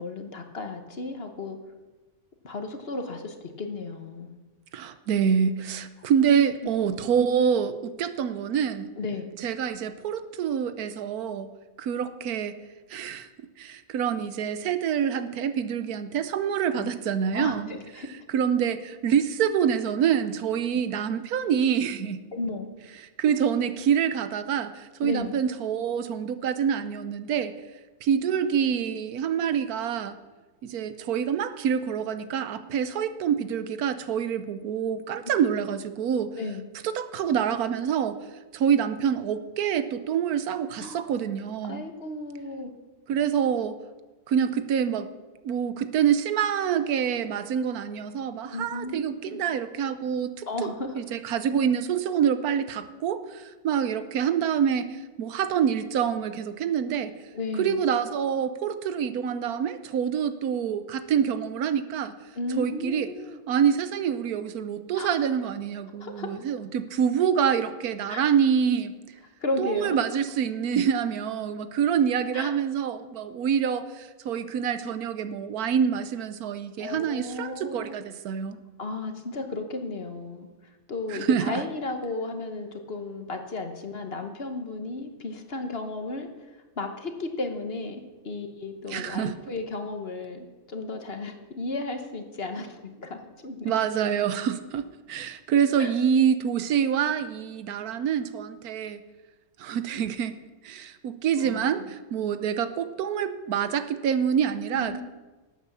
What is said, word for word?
'얼른 닦아야지.' 하고 바로 숙소로 갔을 수도 있겠네요. 네. 근데 어 더 웃겼던 거는 네. 제가 이제 포르투에서 그렇게 그런 이제 새들한테 비둘기한테 선물을 아 받았잖아요. 네. 그런데 리스본에서는 저희 남편이 어머. 그전에 길을 가다가 저희 네. 남편은 저 정도까지는 아니었는데 비둘기 한 마리가 이제 저희가 막 길을 걸어가니까 앞에 서 있던 비둘기가 저희를 보고 깜짝 놀라 가지고 네. 푸드덕 하고 날아가면서 저희 남편 어깨에 또 똥을 싸고 갔었거든요. 아이고. 그래서 그냥 그때 막 뭐 그때는 심하게 맞은 건 아니어서 막 "아 되게 음. 웃긴다." 이렇게 하고 툭툭 어. 이제 가지고 있는 손수건으로 빨리 닦고 막 이렇게 한 다음에 뭐 하던 일정을 계속했는데 그리고 네. 나서 포르투로 이동한 다음에 저도 또 같은 경험을 하니까 저희끼리 음. "아니 세상에 우리 여기서 로또 사야 되는 거 아니냐."고. "세상에 어떻게 부부가 이렇게 나란히 똥을 그러게요. 맞을 수 있느냐."며 막 그런 이야기를 하면서 막 오히려 저희 그날 저녁에 뭐 와인 마시면서 이게 하나의 술안주거리가 어. 됐어요. 아 진짜 그렇겠네요. 또 이게 다행이라고 하면은 쪼끔 맞지 않지만 남편분이 비슷한 경험을 막 했기 때문에 이 또 와이프의 경험을 좀 더 잘 이해할 수 있지 않았을까 싶네요. 맞아요. 그래서 이 도시와 이 나라는 저한테 되게 웃기지만 뭐 내가 꼭 똥을 맞았기 때문이 아니라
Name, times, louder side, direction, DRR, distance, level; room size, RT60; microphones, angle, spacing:
voice 1, 0.0-1.6 2.4-4.4 6.0-6.1 9.0-9.3 16.8-16.9 17.3-18.1 20.7-20.8 22.3-22.7 25.0-25.3 36.3-36.7 40.8-41.0 41.6-42.7 48.5-49.4 50.5-50.9 57.3-57.8 62.3-63.4 65.0-65.3 66.0-66.3 68.1-68.3 69.4-70.1 72.3-72.5 76.8-78.0 78.8-80.5 80.9-86.5 86.8-93.7 95.8-95.9 101.4-101.9 104.7-105.0, left 3 dB, 45° left, 6 dB, 1.3 m, -34 dB
voice 2, 4.7-8.9 9.4-11.5 11.8-12.6 12.9-13.3 13.6-17.7 18.3-22.2 23.2-27.5 28.0-30.2 30.6-36.3 36.8-38.2 38.5-41.8 43.1-43.8 44.3-45.1 45.4-50.7 50.9-57.1 57.6-62.1 62.6-63.1 63.5-68.9 69.6-78.6 81.1-81.6 88.9-89.3 93.6-99.0 99.6-100.4 100.6-105.0, right 8 dB, 80° right, 12 dB, 1.2 m, -26 dB
12.5 x 8.9 x 6.9 m, 1.2 s
omnidirectional pair, 1.6 m